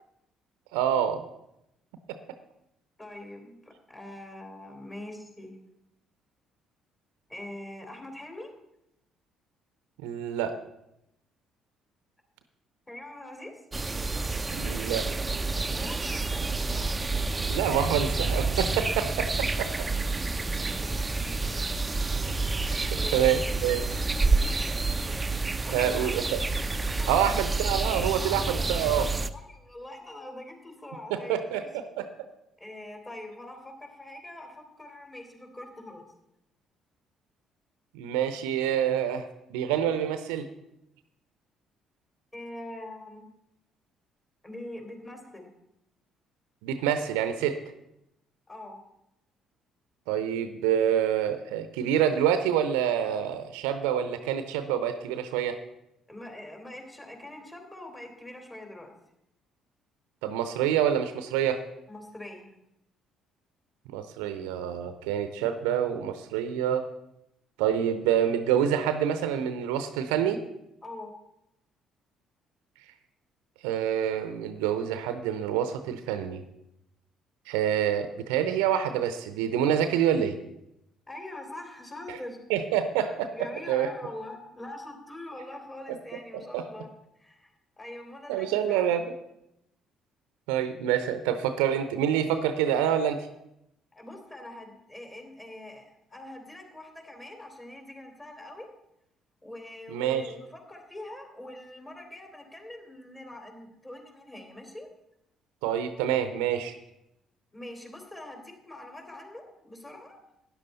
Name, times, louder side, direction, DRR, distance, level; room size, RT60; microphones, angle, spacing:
voice 1, 0.7-1.2 2.1-2.2 10.0-10.5 14.5-15.1 17.5-19.9 21.5-21.6 22.6-23.8 25.7-26.4 27.1-29.1 31.3-32.1 37.9-40.5 46.6-47.6 50.1-55.6 60.2-61.6 63.9-66.9 67.6-70.4 73.6-76.4 77.5-80.4 82.5-83.3 83.7-83.9 86.3-86.6 88.3-89.0 90.5-93.3 99.9-100.2 105.6-106.7, right 9 dB, 70° right, 10 dB, 0.7 m, -27 dB
voice 2, 3.0-5.5 7.3-8.5 12.9-13.5 15.7-16.9 20.1-20.9 23.0-23.2 25.6-26.1 26.9-27.4 28.2-28.7 29.3-31.7 32.6-36.1 42.3-43.3 44.4-45.5 48.5-48.8 56.1-58.9 61.9-62.5 70.8-71.1 81.1-82.4 83.3-86.9 87.2-89.0 93.9-98.7 99.4-104.9 107.5-110.2, left 1 dB, 20° left, 3 dB, 3.1 m, -43 dB
sound 1, 13.7-29.3, right 3 dB, 20° right, 0.6 m, -29 dB
13.0 x 9.9 x 4.2 m, 0.82 s
figure-of-eight pair, 50°, 0 cm